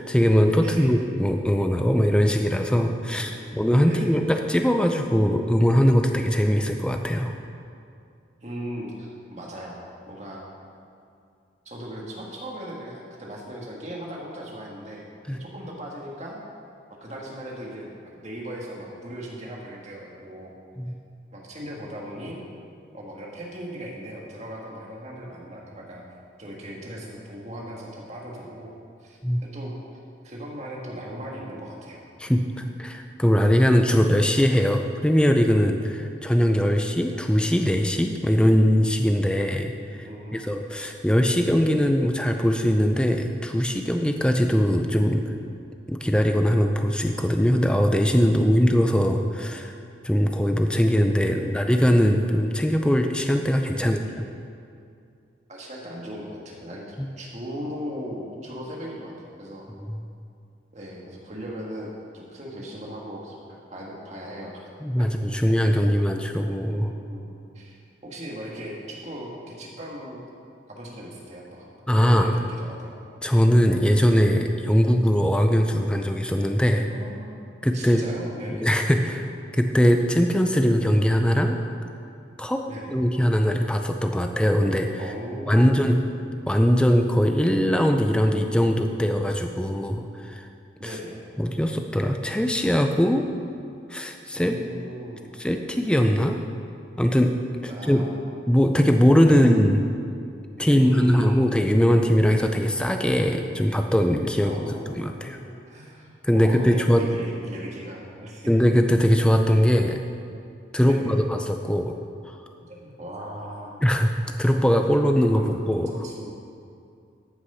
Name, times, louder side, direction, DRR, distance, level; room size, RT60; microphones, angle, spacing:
voice 1, 0.0-7.3 15.3-15.4 20.8-20.9 29.2-29.4 32.2-40.1 40.3-45.3 45.9-49.7 50.0-54.0 57.0-57.1 59.9-60.0 64.8-66.9 71.9-72.4 73.2-76.9 77.6-78.0 78.5-79.2 79.5-81.6 82.4-82.6 82.9-84.9 85.5-86.0 86.5-90.5 91.4-93.3 93.9-94.6 95.4-96.4 97.0-97.3 97.9-98.1 98.5-99.8 100.6-104.5 105.0-105.4 106.2-107.1 108.5-110.0 110.7-111.9 112.3-112.4 113.8-114.1 114.4-115.4 115.7-115.9, equal, 5° left, 4 dB, 0.5 m, -21 dB
voice 2, 0.6-0.9 3.0-4.1 8.4-9.8 10.1-10.5 11.6-16.4 16.9-20.6 21.3-22.5 22.9-26.0 26.4-28.7 29.0-29.7 30.2-32.1 40.0-40.9 41.2-41.3 48.4-48.5 51.3-51.6 53.7-54.0 55.5-59.7 60.7-64.6 65.0-66.0 66.7-70.2 70.7-71.7 72.1-72.9 76.9-78.7 82.7-82.9 85.0-86.1 90.8-91.2 94.3-95.3 97.7-98.2 99.2-99.5 100.6-101.4 104.4-108.5 110.8-111.1 112.6-113.8 115.3-115.5 115.9-116.5, equal, 35° right, -2 dB, 1.8 m, -38 dB
14.0 x 6.1 x 5.6 m, 2.4 s
head